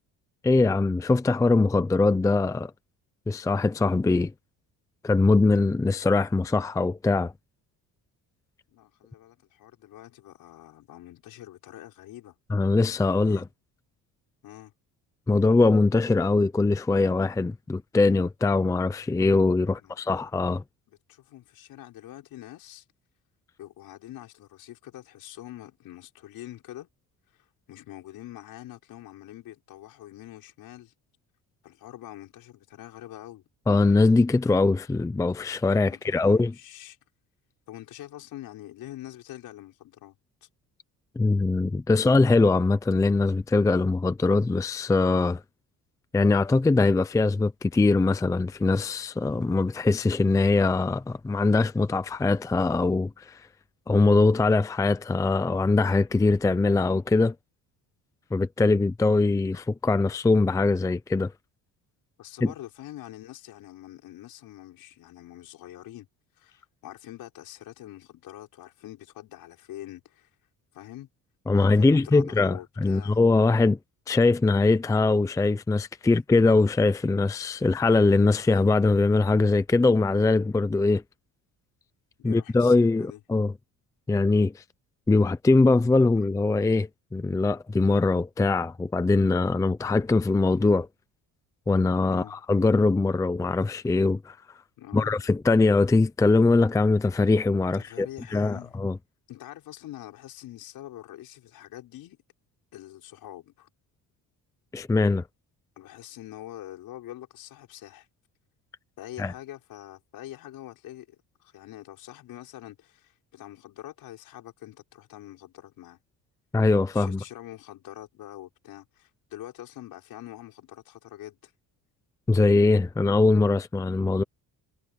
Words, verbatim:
ايه يا عم، شفت حوار المخدرات ده؟ لسه واحد صاحبي كان مدمن، لسه رايح مصحة وبتاع. لا، خلي بالك الحوار دلوقتي بقى بقى منتشر بطريقة غريبة. انا لسه اقول لك، اه. الموضوع بقى منتشر قوي، كل شوية واحد والتاني وبتاع وما اعرفش ايه ويروح مصحة. بتشوفهم في الشارع دلوقتي ناس بيبقوا قاعدين على الرصيف كده، تحسهم مسطولين كده، مش موجودين معانا، تلاقيهم عمالين بيتطوحوا يمين وشمال. الحوار بقى منتشر بطريقة غريبة قوي. اه، الناس دي كتروا قوي في بقوا في الشوارع ما كتير قوي. تفهمش. طب انت شايف اصلا يعني ليه الناس بتلجأ للمخدرات؟ مم، ده سؤال حلو عامة، ليه الناس بتلجأ للمخدرات؟ بس آه، يعني أعتقد هيبقى في أسباب كتير. مثلا في ناس آه، ما بتحسش إن هي ما عندهاش متعة في حياتها، أو أو مضغوط عليها في حياتها، أو عندها حاجات كتير تعملها أو كده، وبالتالي بيبدأوا يفكوا عن نفسهم بحاجة زي كده. بس برضه فاهم يعني الناس، يعني هم الناس هم مش يعني هم مش صغيرين، وعارفين بقى تأثيرات المخدرات، وعارفين بيتودي على فين. فاهم. وما هي دي وعارفين أضرارها الفكرة، إن وبتاع. هو واحد شايف نهايتها وشايف ناس كتير كده، وشايف الناس الحالة اللي الناس فيها بعد ما بيعملوا حاجة زي كده، ومع ذلك برضو إيه، بيروح بيبدأوا ي... للسكة دي. اه يعني بيبقوا حاطين بقى في بالهم اللي هو ايه، لا دي مرة وبتاع، وبعدين انا متحكم في الموضوع، وانا اه. هجرب مرة وما اعرفش ايه، اه. مرة في التانية وتيجي تتكلم يقول لك يا عم تفاريحي وما اعرفش ايه تفاريح، ده. اه. اه انت عارف اصلا انا بحس ان السبب الرئيسي في الحاجات دي الصحاب. اشمعنى؟ بحس ان هو اللي هو بيقول لك الصاحب ساحب في اي يعني حاجه، ففي اي حاجه هو هتلاقي. يعني لو صاحبي مثلا بتاع مخدرات هيسحبك انت تروح تعمل مخدرات معاه، ايوه تش- فاهم. تشربوا مخدرات بقى وبتاع. دلوقتي اصلا بقى في انواع مخدرات خطره جدا. زي ايه؟ انا اول مرة اسمع عن الموضوع.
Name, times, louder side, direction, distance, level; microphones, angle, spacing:
voice 1, 0.4-2.7 3.3-4.3 5.0-7.3 12.5-13.4 15.3-20.6 33.7-36.5 41.2-45.4 46.1-53.4 53.9-57.3 58.3-61.3 62.4-62.5 71.5-73.8 74.1-81.0 82.2-83.5 84.1-84.6 85.1-90.9 91.7-94.4 94.9-99.0 104.7-105.2 109.2-109.3 116.5-117.2 122.3-124.2, left 3 dB, 10° left, 0.5 m, -22 dB
voice 2, 8.7-12.3 13.2-13.4 14.4-14.7 19.7-20.3 20.9-22.8 23.6-26.9 27.7-30.9 31.6-33.4 35.9-37.0 37.7-40.2 40.4-40.5 62.2-66.1 66.4-70.3 70.7-71.1 71.5-73.2 82.2-83.2 92.1-92.4 94.8-95.2 97.7-98.7 99.3-102.2 102.7-103.7 105.8-108.1 109.0-116.0 116.9-121.5, left 13 dB, 65° left, 6.2 m, -44 dB
cardioid pair, 145°, 37 cm